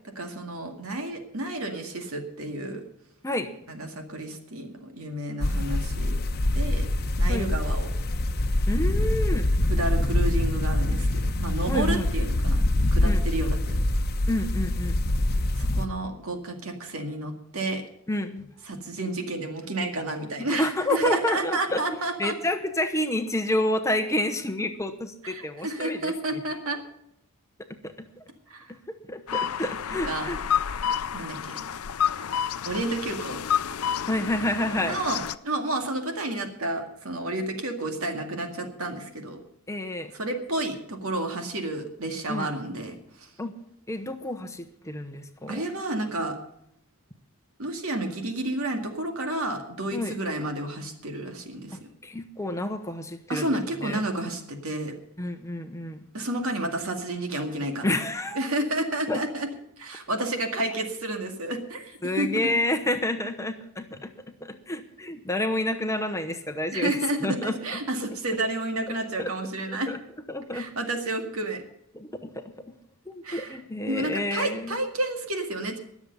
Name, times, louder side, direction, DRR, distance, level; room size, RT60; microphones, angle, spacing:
voice 1, 0.2-2.8 3.7-6.2 6.5-6.9 7.2-7.9 9.7-12.6 12.9-13.8 15.3-17.8 18.7-22.3 25.2-26.8 28.5-28.7 30.0-30.3 31.1-31.7 32.7-33.4 34.8-39.4 40.1-43.3 45.5-46.4 47.6-51.9 53.3-54.9 56.1-58.0 58.4-59.5 59.8-62.3 66.7-69.9 70.5-71.6 73.2-73.6 73.9-75.8, right 2 dB, 70° right, 4 dB, 2.2 m, -31 dB
sound 1, 5.4-15.9, left 1 dB, 45° left, 1.0 m, -24 dB
voice 2, 8.7-9.5 11.7-12.1 13.0-13.2 14.3-15.0 18.1-18.4 20.5-21.8 22.2-26.4 27.8-28.2 28.9-30.4 34.1-35.0 39.7-40.1 42.3-42.5 43.4-43.5 43.9-45.7 49.9-50.1 52.0-54.0 55.2-56.1 57.8-58.5 59.1-59.2 62.0-64.1 64.4-67.5 69.2-69.3 69.7-70.0 70.3-70.7 71.9-72.4 73.1-74.8, left 1 dB, 15° left, 7 dB, 0.9 m, -29 dB
sound 2, 29.3-35.3, left 8 dB, 80° left, 0.6 m, -29 dB
21.0 x 7.3 x 5.4 m, 0.76 s
head